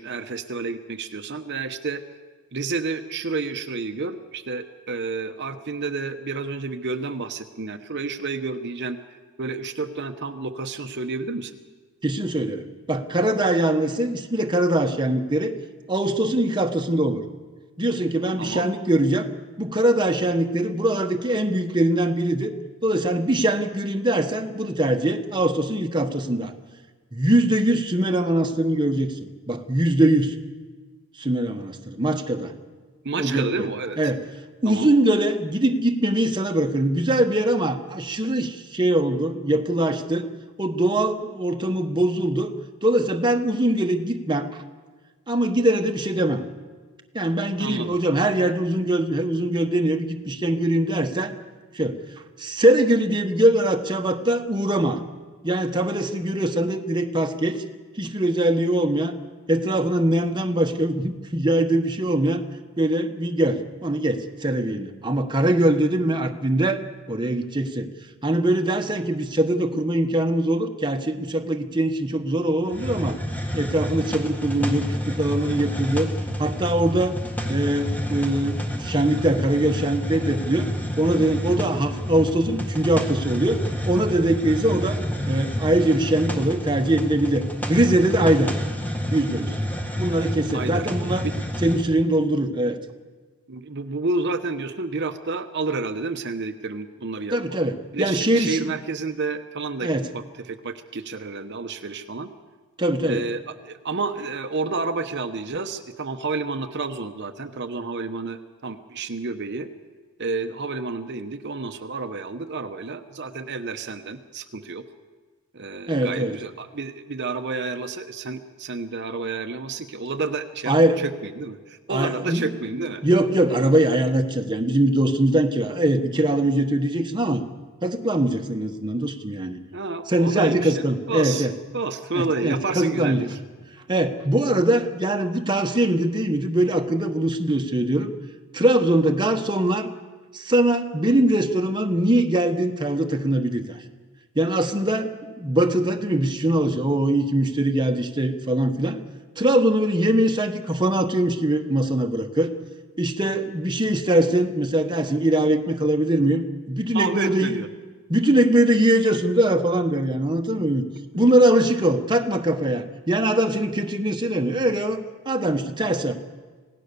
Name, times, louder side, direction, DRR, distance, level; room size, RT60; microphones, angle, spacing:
voice 1, 0.0-2.0 2.5-9.0 9.4-11.5 18.4-18.7 33.0-34.0 34.6-34.9 47.6-48.0 90.5-90.9 91.2-91.4 93.5-97.6 97.9-102.3 103.0-109.7 110.2-114.8 115.5-123.0 129.7-131.5 131.7-133.3 156.9-157.7, right 3 dB, 50° right, 7 dB, 0.9 m, -30 dB
voice 2, 12.0-15.5 15.9-17.2 17.8-19.3 19.6-22.5 22.8-26.5 27.1-29.2 29.5-30.3 31.2-32.5 33.2-33.5 34.0-34.2 34.6-40.3 40.6-42.5 42.8-44.6 45.3-46.4 47.1-51.3 51.7-52.0 52.4-55.0 55.4-57.6 58.0-59.1 59.5-62.4 62.8-66.8 67.1-67.9 68.2-73.2 73.5-76.1 76.4-77.2 77.5-80.7 81.0-88.6 89.1-89.5 90.0-91.2 91.6-92.8 97.3-98.7 99.8-100.1 102.8-103.2 115.9-116.4 120.7-121.0 121.9-122.5 122.7-127.4 127.8-129.6 130.1-131.5 132.1-133.3 133.9-138.1 138.5-139.9 140.3-143.8 144.3-149.0 149.4-152.5 153.0-157.5 158.1-160.9 161.1-166.1, right 1 dB, 20° right, 5 dB, 1.2 m, -22 dB
Hiss, 72.7-91.9, equal, 5° left, 1.7 m, -29 dB
26.5 x 17.5 x 6.8 m, 1.4 s
head